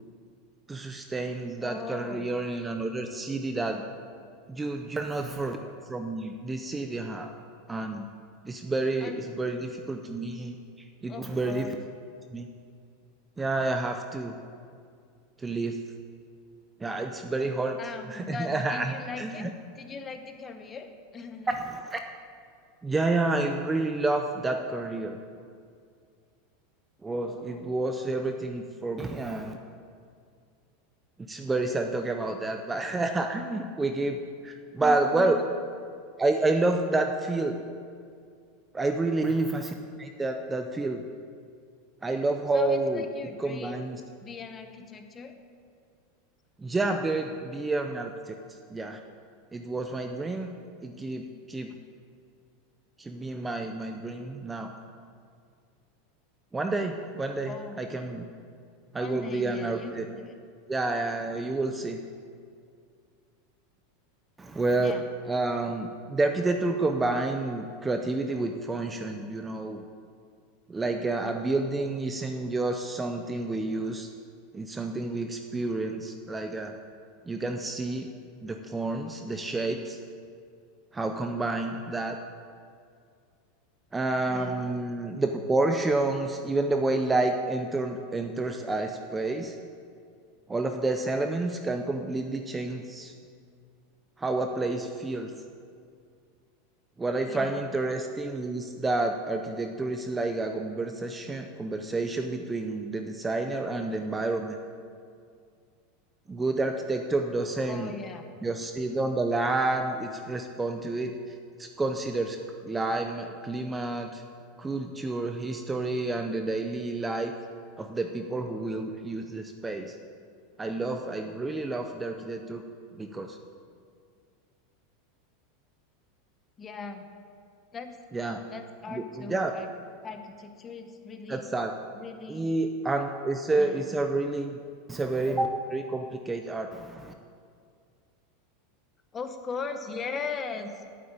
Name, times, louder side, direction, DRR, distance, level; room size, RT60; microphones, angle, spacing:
voice 1, 0.7-3.8 4.5-7.3 7.7-8.1 8.5-11.7 12.3-12.5 13.4-14.4 15.4-15.8 16.8-17.8 18.1-19.5 21.5-22.0 22.8-25.2 27.0-29.6 31.2-35.4 36.2-37.6 38.7-41.0 42.0-43.0 43.4-44.0 46.6-48.4 48.7-49.0 49.5-50.5 50.8-51.7 53.0-54.7 56.5-58.3 58.9-60.1 60.7-62.0 64.4-64.9 65.3-69.9 70.7-74.1 74.5-76.7 77.3-78.1 78.4-80.0 80.9-82.2 83.9-89.5 90.5-93.1 94.2-95.3 97.0-104.6 106.3-107.9 108.4-111.2 111.6-112.4 112.6-114.2 114.6-117.3 117.8-120.0 120.6-122.6 122.9-123.4 128.1-128.4 128.9-129.5 131.3-131.7 132.3-134.6 134.9-137.1, right 2 dB, 10° right, 5 dB, 0.5 m, -29 dB
voice 2, 1.6-2.3 9.0-9.3 11.1-11.8 17.8-21.5 27.2-27.7 34.8-35.4 42.5-43.8 44.2-45.3 57.5-57.9 59.0-60.3 64.7-65.1 71.2-71.3 84.2-84.7 97.3-97.6 107.7-108.3 126.6-127.1 127.7-128.0 128.5-129.7 130.0-131.4 131.9-132.5 133.6-133.9 139.1-140.8, left 5 dB, 20° left, 7 dB, 0.9 m, -39 dB
8.8 x 7.8 x 8.7 m, 2.3 s
supercardioid pair, 145°, 0 cm